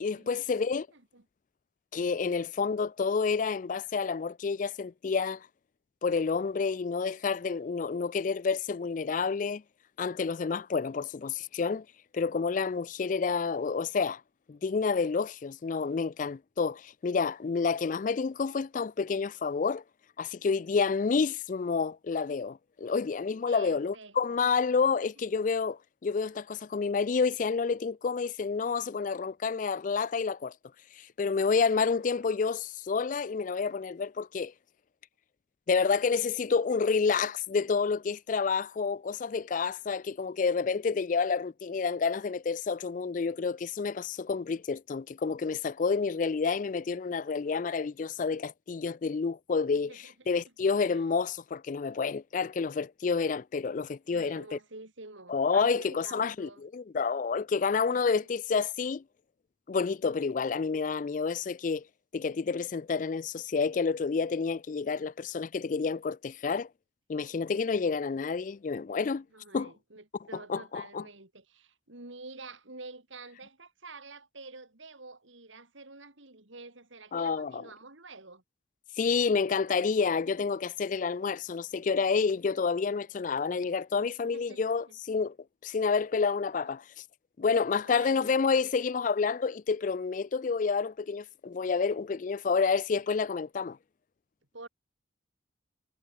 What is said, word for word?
Y después se ve que en el fondo todo era en base al amor que ella sentía por el hombre y no dejar de, no, no querer verse vulnerable ante los demás, bueno, por su posición, pero como la mujer era, o, o sea, digna de elogios, no, me encantó. Mira, la que más me tincó fue esta Un Pequeño Favor, así que hoy día mismo la veo, hoy día mismo la veo. Lo Sí. único malo es que yo veo, yo veo estas cosas con mi marido y si a él no le tincó me dice no, se pone a roncar, me da lata y la corto. Pero me voy a armar un tiempo yo sola y me la voy a poner a ver porque de verdad que necesito un relax de todo lo que es trabajo, cosas de casa, que como que de repente te lleva a la rutina y dan ganas de meterse a otro mundo. Yo creo que eso me pasó con Bridgerton, que como que me sacó de mi realidad y me metió en una realidad maravillosa de castillos de lujo, de, de vestidos hermosos, porque no me pueden creer que los vestidos eran, pero los vestidos eran, pero, Hermosísimos, ¡ay, qué cosa más preciosos. linda! ¡Ay, que gana uno de vestirse así! Bonito, pero igual a mí me daba miedo eso de que, de que a ti te presentaran en sociedad y que al otro día tenían que llegar las personas que te querían cortejar. Imagínate que no llegara nadie, yo me muero. Ay, me- to- totalmente. Mira, me encanta esta charla, pero debo ir a hacer unas diligencias. ¿Será que la Ah, continuamos luego? sí, me encantaría. Yo tengo que hacer el almuerzo, no sé qué hora es y yo todavía no he hecho nada. Van a llegar toda mi familia y yo sin, sin haber pelado una papa. Bueno, más tarde nos vemos y seguimos hablando y te prometo que voy a dar un pequeño, voy a ver un pequeño favor a ver si después la comentamos.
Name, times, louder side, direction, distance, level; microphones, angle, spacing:
voice 1, 0.0-0.9 1.9-5.5 6.0-9.6 10.0-11.8 12.1-14.2 14.5-19.8 20.2-30.5 31.0-34.5 35.7-49.9 50.3-54.6 55.3-59.0 59.7-61.8 62.1-66.7 67.1-69.2 69.5-69.7 70.5-71.0 77.1-77.6 79.0-85.3 85.6-86.8 87.4-93.8, left 5 dB, 40° left, 0.3 m, -29 dB
voice 2, 0.9-1.3 2.3-2.6 23.5-24.4 31.7-31.9 49.7-50.3 50.9-51.1 54.1-56.6 57.9-58.2 69.3-78.4 84.3-85.0 87.5-88.3 94.5-94.7, right 3 dB, 75° right, 3.9 m, -49 dB
head